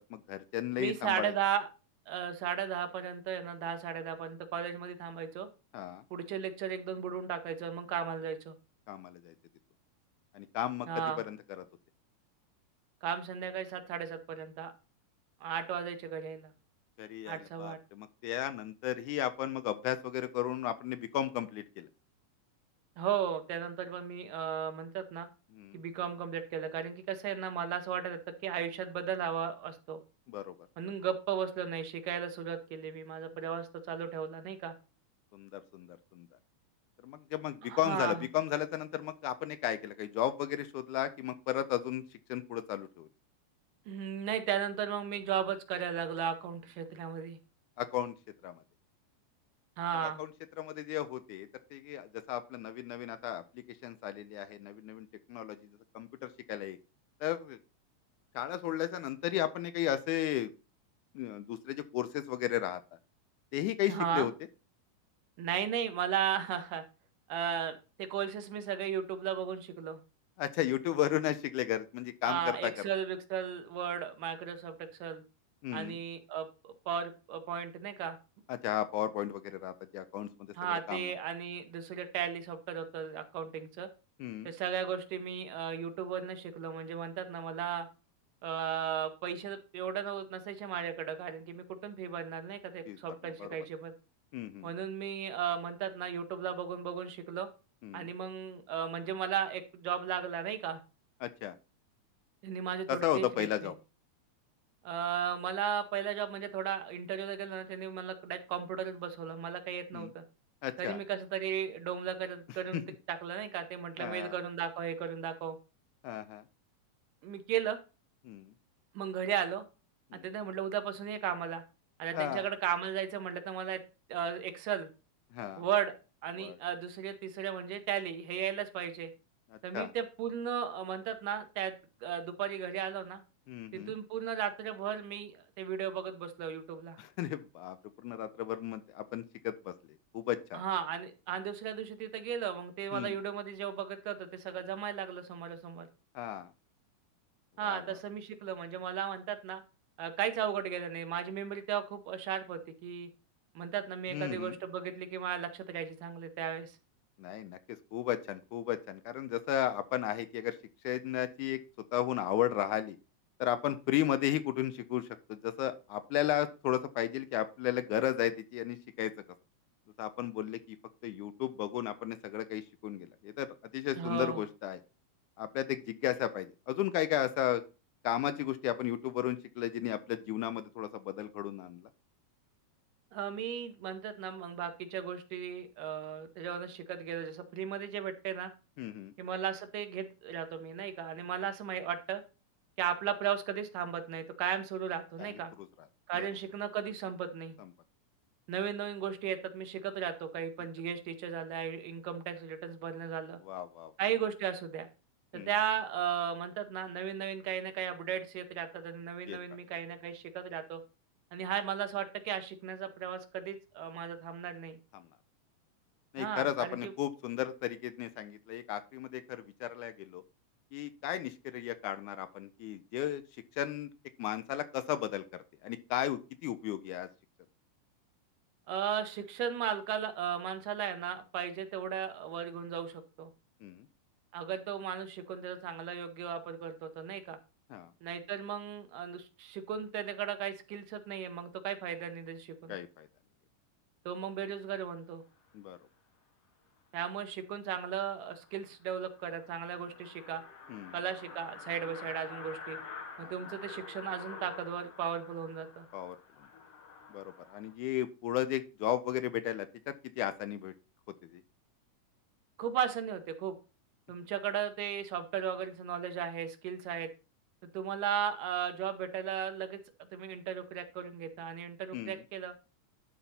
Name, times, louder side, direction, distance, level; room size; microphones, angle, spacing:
voice 1, 0.0-1.3 5.7-6.0 8.9-9.3 10.3-10.9 11.2-11.4 17.0-21.9 25.5-25.8 30.3-30.6 35.3-36.3 37.0-42.0 42.3-43.1 47.8-48.1 48.4-48.6 50.0-50.3 50.6-55.7 56.0-56.8 57.2-57.6 58.4-60.5 61.2-62.8 63.5-64.3 70.4-72.7 75.6-76.0 78.5-81.1 84.2-84.5 92.9-93.0 93.4-93.5 94.3-94.7 97.8-98.1 101.2-101.6 102.9-103.7 109.9-110.1 110.6-111.0 112.7-112.8 114.0-114.3 116.0-116.4 118.3-118.5 120.1-120.3 122.1-122.4 125.3-125.6 126.4-126.6 129.7-129.9 133.5-133.9 137.0-139.7 140.1-140.6 142.9-143.2 146.2-146.5 147.6-147.8 154.1-154.5 157.2-157.6 157.9-160.6 160.8-161.6 161.9-163.0 163.4-169.1 170.0-170.8 171.0-173.5 173.7-174.8 175.4-177.6 178.0-181.9 188.8-189.1 195.2-195.3 196.2-196.3 203.5-203.9 205.3-205.5 209.3-209.4 214.9-215.0 216.1-220.2 220.7-223.2 223.6-223.9 224.2-225.2 225.6-227.1 233.6-233.9 237.7-237.9 242.7-243.1 245.5-245.8 250.7-251.0 253.2-253.3 255.9-256.2 257.1-260.7 261.3-261.4 271.9-272.2, left 13 dB, 80° left, 2.0 m, -34 dB
voice 2, 0.8-1.7 2.1-5.5 6.1-8.6 10.9-11.2 13.0-14.7 15.4-16.5 17.3-17.8 23.0-25.3 25.7-30.0 30.8-34.7 37.6-38.2 43.9-47.4 49.8-50.2 63.9-64.3 65.4-66.8 67.3-70.0 72.2-74.8 75.0-75.2 75.7-78.2 80.5-83.9 84.5-87.9 88.4-93.9 94.6-97.5 97.9-100.8 102.4-103.7 104.9-110.2 110.8-115.6 117.2-117.8 118.9-119.6 120.1-121.6 122.0-123.8 124.1-124.9 125.6-125.9 126.2-129.1 129.6-131.8 132.0-133.2 133.7-137.0 140.5-145.9 147.6-149.6 150.0-153.1 153.6-156.8 174.0-174.4 183.1-188.5 189.2-192.2 192.8-195.5 196.1-197.6 198.5-203.4 204.0-204.9 205.3-210.8 211.3-214.8 216.2-216.9 228.7-233.3 234.3-237.4 238.0-242.8 244.1-245.2 246.9-250.4 250.9-252.8 253.2-255.9 262.6-263.6 264.1-267.1 267.7-269.8 270.1-272.5, right 9 dB, 85° right, 2.6 m, -36 dB
sound 1, 247.9-248.0 248.3-248.4 248.7-248.8 249.0-257.7, left 5 dB, 60° left, 1.8 m, -48 dB
11.0 x 4.2 x 3.9 m
omnidirectional pair, 3.7 m